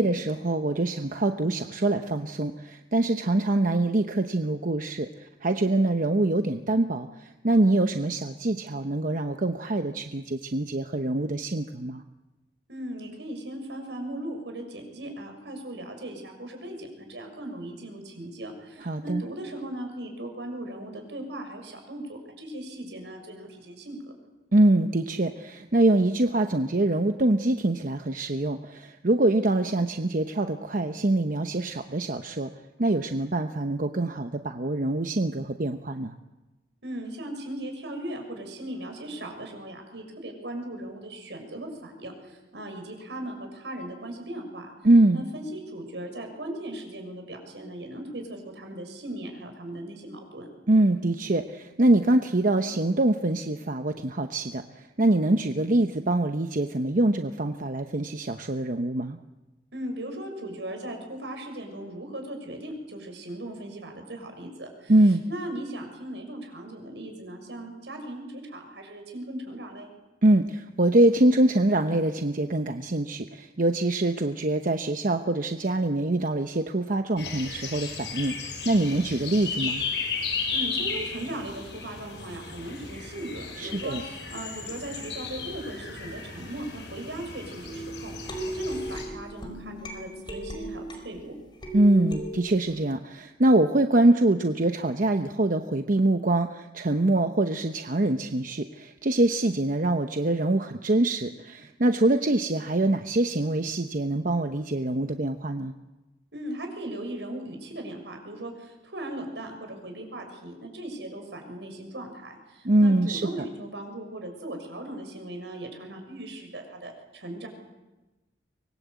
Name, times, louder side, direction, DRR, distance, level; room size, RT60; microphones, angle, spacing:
voice 1, 0.0-12.0 18.8-19.2 24.5-32.5 32.8-36.1 44.8-45.2 50.7-54.6 55.0-59.2 64.9-65.2 70.2-79.8 83.6-84.0 91.7-105.7 112.6-113.3, right 2 dB, 50° right, 6 dB, 0.9 m, -24 dB
voice 2, 12.7-24.1 36.8-44.7 45.1-50.5 59.7-69.9 80.5-88.1 88.4-91.3 106.3-117.5, right 1 dB, 80° right, 4 dB, 6.6 m, -38 dB
sound 1, 77.2-89.1, left 5 dB, 85° left, 7.0 m, -35 dB
sound 2, 87.6-91.2 91.6-92.9, equal, 25° left, 4.8 m, -37 dB
24.5 x 22.0 x 8.3 m, 1.1 s
head